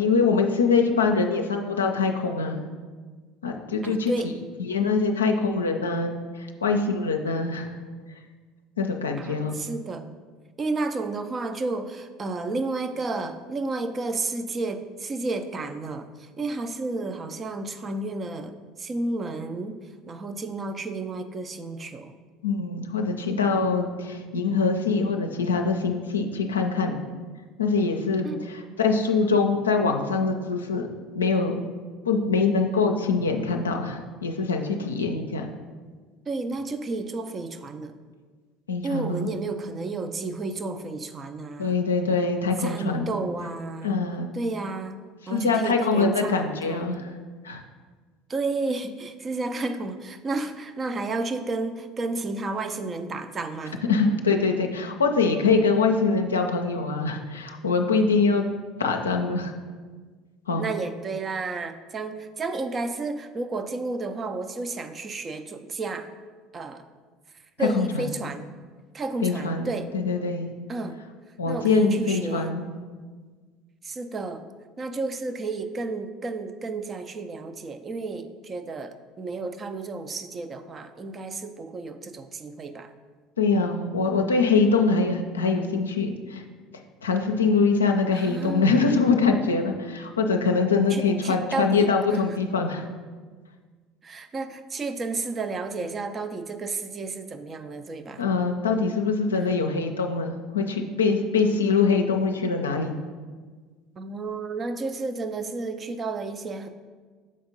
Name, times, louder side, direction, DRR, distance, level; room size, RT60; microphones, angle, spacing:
voice 1, 0.0-2.6 3.4-4.1 4.6-7.7 8.8-9.6 22.4-27.0 27.6-30.9 31.1-31.5 32.1-35.5 38.7-39.3 41.6-43.1 43.8-44.3 45.3-47.1 47.4-47.6 53.9-58.4 58.8-59.5 60.5-60.7 67.6-68.1 69.2-70.5 71.4-72.6 83.4-86.4 87.0-92.8 98.2-102.9, left 4 dB, 85° left, 3 dB, 0.4 m, -23 dB
voice 2, 3.8-4.3 9.2-10.1 10.6-19.8 20.1-22.1 28.2-28.4 36.3-38.0 38.8-41.8 42.6-44.0 44.3-45.0 45.3-46.9 48.3-53.8 60.6-66.1 66.5-66.8 67.6-68.4 68.9-69.9 70.7-71.0 71.5-72.5 73.8-74.4 74.8-82.9 88.1-89.0 90.9-92.2 94.0-98.2 104.0-106.7, right 3 dB, 30° right, 9 dB, 0.5 m, -32 dB
6.4 x 4.3 x 4.0 m, 1.5 s
figure-of-eight pair, 65°, 0 cm